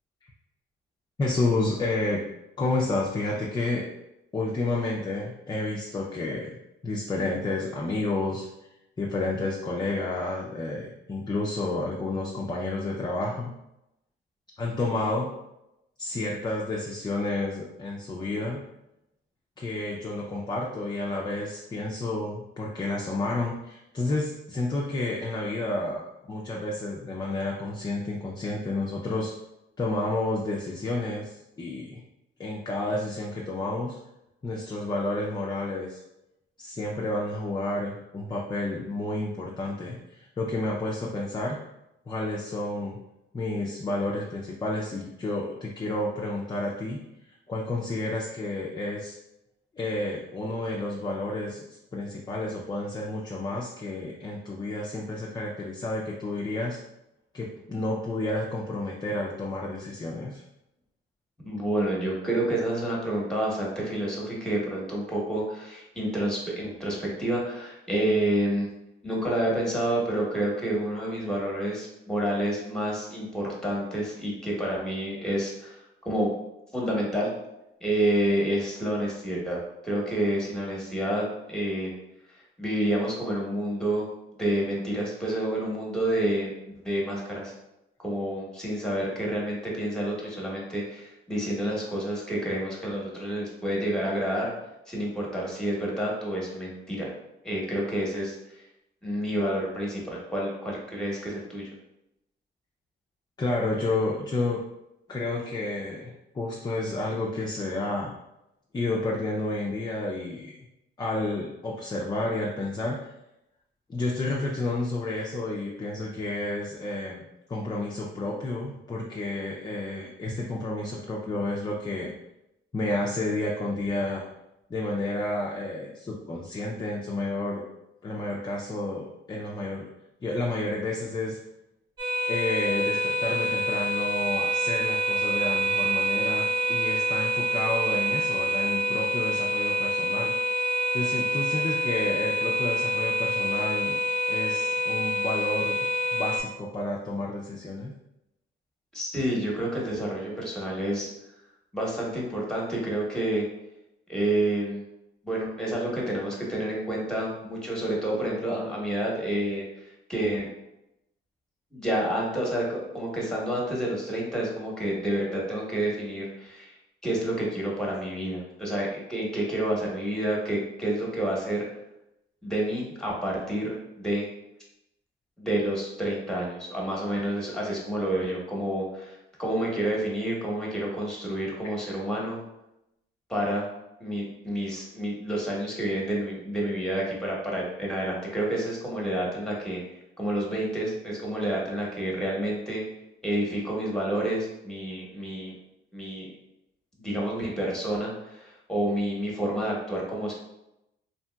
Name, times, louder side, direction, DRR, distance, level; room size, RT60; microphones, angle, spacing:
voice 1, 1.2-2.2 2.6-3.9 4.3-6.6 6.8-8.5 9.0-13.5 14.6-15.3 16.0-18.6 19.6-29.3 29.8-32.0 32.4-34.0 34.4-36.0 36.6-41.6 42.1-43.0 43.3-47.0 47.5-49.2 49.8-56.8 57.3-60.4 103.4-104.6 105.1-108.1 108.7-110.5 111.0-113.1 113.9-117.2 117.5-122.1 122.7-124.2 124.7-127.6 128.0-129.9 130.2-131.4 132.3-140.3 140.7-144.0 144.3-145.8 146.1-147.9, left 2 dB, 20° left, -2 dB, 0.4 m, -30 dB
voice 2, 61.4-68.7 69.0-75.8 76.0-76.3 76.7-77.3 77.8-79.6 79.8-81.9 82.6-84.1 84.4-87.5 88.0-94.5 94.9-97.1 97.4-98.4 99.0-101.7 148.9-151.1 151.7-153.5 154.1-154.8 155.2-159.6 160.1-160.5 161.7-166.8 167.0-171.6 172.4-174.3 175.4-182.4 183.3-183.7 184.0-189.8 190.2-192.8 193.2-195.5 195.9-196.2 197.0-200.3, right 1 dB, 5° left, -3 dB, 0.9 m, -29 dB
sound 1, 132.0-146.4, equal, 25° right, 0.8 m, -26 dB
2.7 x 2.7 x 2.2 m, 0.87 s
cardioid pair, 90°, 20 cm